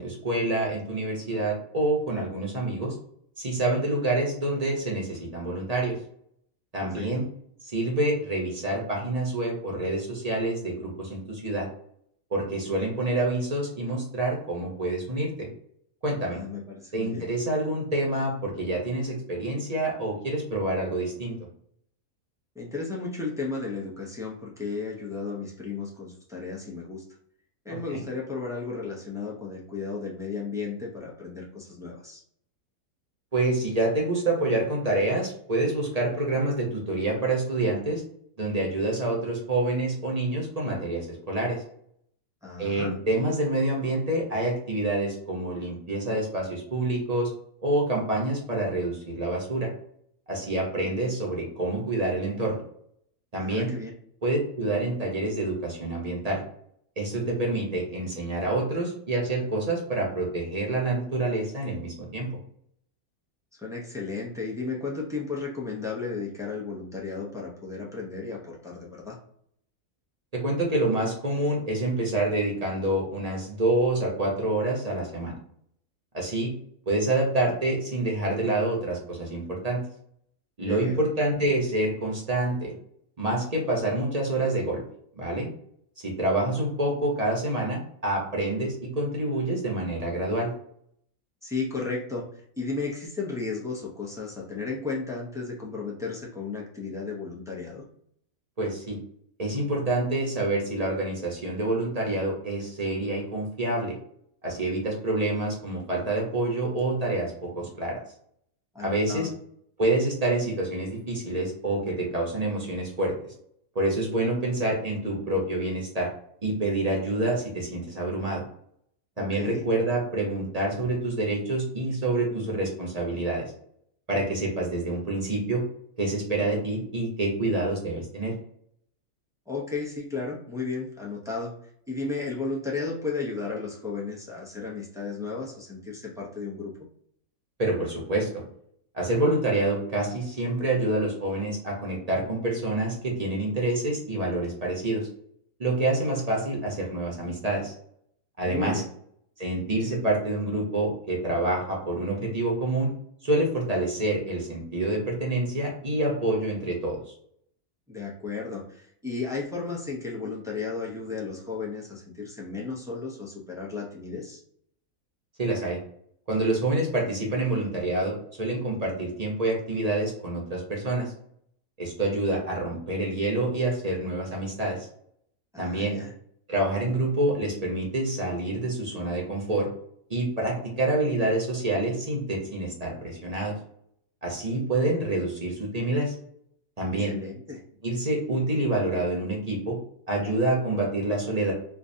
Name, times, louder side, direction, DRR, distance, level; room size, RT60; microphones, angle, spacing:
voice 1, 0.0-3.0 3.4-5.9 6.7-7.2 7.7-11.7 12.3-15.5 16.0-16.4 16.9-21.4 27.9-28.0 33.3-38.0 38.4-41.6 42.6-47.3 47.6-49.7 50.3-52.6 53.3-53.7 54.2-56.4 57.0-62.3 70.3-75.3 76.1-76.5 76.9-79.8 80.6-82.7 83.2-84.8 85.2-85.5 86.0-90.5 98.6-99.0 99.4-103.9 104.4-108.0 108.8-109.3 109.8-113.1 113.7-116.1 116.4-118.4 119.2-123.5 124.1-125.6 126.0-128.3 137.6-138.4 138.9-145.1 145.6-147.7 148.4-148.8 149.4-152.9 153.2-157.0 165.4-165.8 166.3-171.1 171.8-174.9 175.6-176.0 176.5-179.7 180.1-183.5 184.2-186.1 186.8-187.1 187.8-189.8 190.1-191.5, right 2 dB, 35° right, -2 dB, 0.8 m, -27 dB
voice 2, 6.8-7.2 16.3-17.3 22.5-27.0 27.6-32.2 42.4-42.9 53.4-53.9 63.6-69.2 80.6-81.0 91.4-97.8 108.7-109.3 119.2-119.6 129.5-131.5 131.9-136.7 148.4-148.9 157.9-164.4 175.5-176.1 187.0-187.6, left 4 dB, 5° right, -4 dB, 0.5 m, -34 dB
4.6 x 2.4 x 2.7 m, 0.67 s
omnidirectional pair, 1.5 m